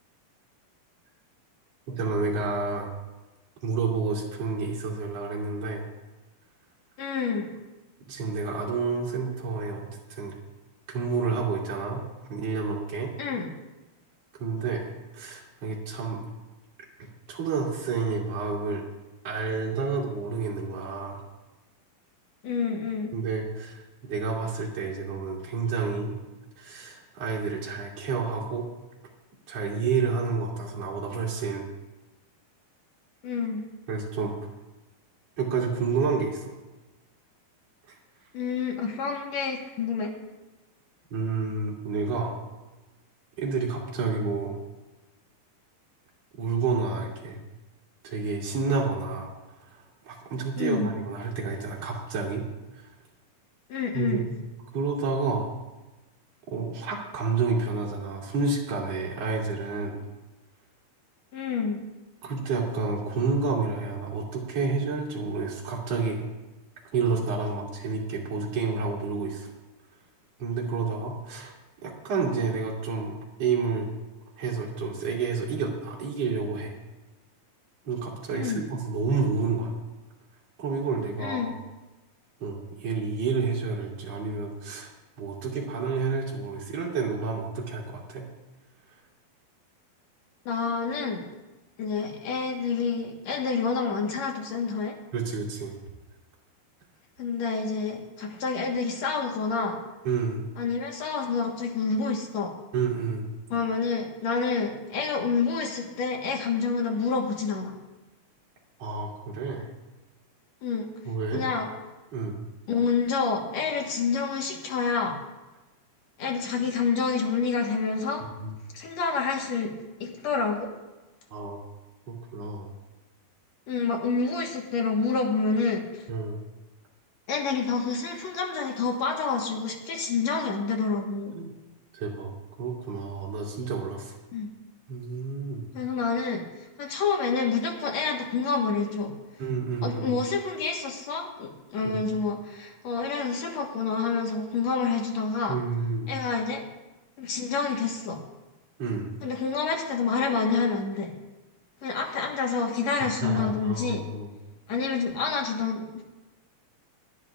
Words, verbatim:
때문에 내가 물어보고 싶은 게 있어서 연락을 했는데, 응, 지금 내가 아동센터에 어쨌든 근무를 하고 있잖아. 한 일 년 넘게. 응, 근데 이게 참 초등학생의 마음을 알다가도 모르겠는 거야. 응, 응, 근데 내가 봤을 때 이제 너는 굉장히 아이들을 잘 케어하고 잘 이해를 하는 것 같아서 나보다 훨씬. 응, 그래서 좀 몇 가지 궁금한 게 있어. 응, 어떤 게 궁금해? 음, 내가 애들이 갑자기 뭐 울거나 이렇게 되게 신나거나 막 엄청 응, 뛰어다니거나 할 때가 있잖아, 갑자기. 응, 응, 근데 그러다가 어, 확 감정이 변하잖아, 순식간에 아이들은. 응, 그때 약간 공감이라 해야 하나? 어떻게 해줘야 할지 모르겠어. 갑자기 일어나서 나가서 막 재밌게 보드게임을 하고 놀고 있어. 근데 그러다가 약간 이제 내가 좀 게임을 해서 좀 세게 해서 이겼다. 이기려고 해. 그럼 갑자기 응, 슬퍼서 너무 우는 거야. 그럼 이걸 내가 응. 어, 얘를 이해를 해줘야 할지 아니면 뭐 어떻게 반응해야 할지 모르겠어. 이럴 때는 누나는 어떻게 할 것 같아? 나는 이제 애들이, 애들이 워낙 많잖아, 또 센터에. 그렇지, 그렇지. 근데 이제 갑자기 애들이 싸우거나 응, 아니면 싸워서 내가 갑자기 울고 있어. 응, 응. 그러면은 나는 애가 울고 있을 때 애 감정을 물어보진 않아. 아, 그래? 응. 왜? 그냥 응, 먼저 애를 진정을 시켜야 애가 자기 감정이 정리가 되면서 생각을 할 수 있더라고. 아, 그렇구나. 응, 막 울고 있을 때 막 물어보면은 응. 애들이 더 그 슬픈 감정에 더 빠져가지고 쉽게 진정이 안 되더라고. 대박. 그렇구나. 나 진짜 몰랐어. 응. 음, 그래서 나는 그냥 처음에는 무조건 애한테 공감을 해줘. 음, 어, 뭐 음, 슬픈 게 있었어? 음, 하면서 뭐, 어, 이래서 슬펐구나 하면서 공감을 음, 해주다가 음, 애가 이제 좀 진정이 됐어. 음. 근데 공감해줄 때도 말을 많이 하면 안 돼. 그냥 앞에 앉아서 기다려준다든지 아, 아니면 좀 안아주던,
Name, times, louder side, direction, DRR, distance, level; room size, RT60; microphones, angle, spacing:
voice 1, 1.9-2.9 3.6-5.9 8.1-10.4 10.9-13.1 14.3-16.2 17.0-18.8 19.2-21.2 23.1-26.2 26.6-28.7 29.5-31.7 33.9-34.3 35.4-36.6 41.1-42.4 43.4-44.6 46.4-47.4 48.0-49.3 49.6-52.5 52.8-52.9 53.9-54.2 54.7-55.5 56.5-60.0 62.2-66.2 66.9-69.5 70.4-71.5 71.8-73.9 74.4-76.7 77.9-79.7 80.6-81.5 82.4-84.9 85.2-88.3 95.1-95.8 100.1-100.5 102.7-103.3 108.8-109.7 111.1-111.4 112.1-112.4 118.4-118.6 121.3-121.6 122.1-122.7 126.1-126.4 131.3-131.5 131.9-132.3 132.6-134.2 134.9-135.6 139.4-140.2 141.8-142.0 145.5-146.1 148.8-149.1 153.0-154.3, right 4 dB, 45° right, -4 dB, 3.6 m, -29 dB
voice 2, 7.0-7.5 13.2-13.5 22.4-23.1 33.2-33.6 38.3-40.1 50.6-50.9 53.7-54.3 61.3-61.8 78.3-78.6 81.2-81.6 90.5-91.2 91.8-95.0 97.2-99.8 100.6-102.5 103.5-107.7 110.6-110.9 111.3-111.7 112.7-115.2 116.2-118.3 118.7-119.7 120.0-120.7 123.7-125.9 127.3-131.4 134.3-134.5 135.7-136.4 136.8-139.1 139.8-145.6 146.1-146.6 147.2-148.2 149.2-151.1 151.8-154.0 154.7-156.0, left 5 dB, 60° left, 1 dB, 2.3 m, -28 dB
28.5 x 10.5 x 2.5 m, 1.1 s
omnidirectional pair, 4.2 m